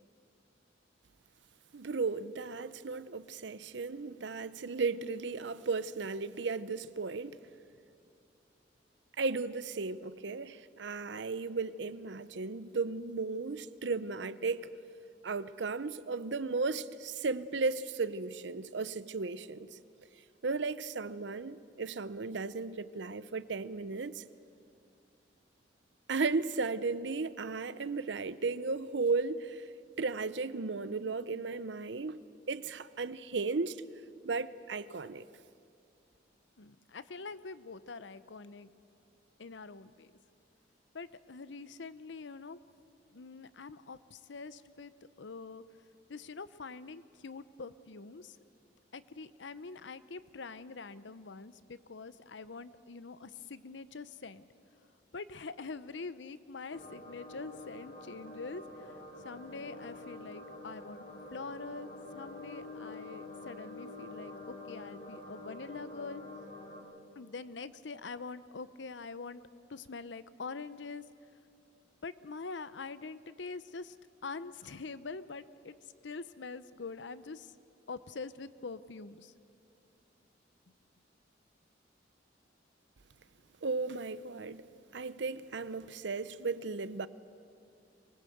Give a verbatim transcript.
Bro, that's not obsession. That's literally our personality at this point. I do the same, okay? I will imagine the most dramatic outcomes of the most simplest solutions or situations. You know, like someone, if someone doesn't reply for ten minutes, and suddenly I am writing a whole tragic monologue in my mind. It's unhinged but iconic. I feel like we both are iconic in our own ways. But recently, you know, mm, I'm obsessed with uh, this, you know, finding cute perfumes. I cre- I mean, I keep trying random ones because I want, you know, a signature scent. But every week, my signature scent changes. Someday I feel like I want floral. Someday I suddenly feel like, okay, I'll be a vanilla girl. Then next day I want, okay, I want to smell like oranges. But my identity is just unstable, but it still smells good. I'm just obsessed with perfumes. Oh my god. I think I'm obsessed with lip balm.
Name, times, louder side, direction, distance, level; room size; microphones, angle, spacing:
voice 1, 1.7-7.4 9.2-14.7 15.2-19.8 20.4-24.2 26.1-29.7 30.0-32.2 32.5-33.8 34.2-35.3 83.6-84.6 84.9-87.1, right 4 dB, 70° right, 0.7 m, -35 dB
voice 2, 36.6-38.7 39.4-40.1 40.9-42.6 43.1-45.6 46.1-48.4 48.9-54.4 55.1-59.0 59.2-61.0 61.3-66.2 67.1-69.4 69.7-71.0 72.0-74.0 74.2-75.8 76.0-77.5 77.9-79.3, left 4 dB, 75° left, 0.7 m, -44 dB
sound 1, 56.7-66.8, left 2 dB, 50° left, 3.3 m, -47 dB
24.0 x 20.0 x 7.9 m
head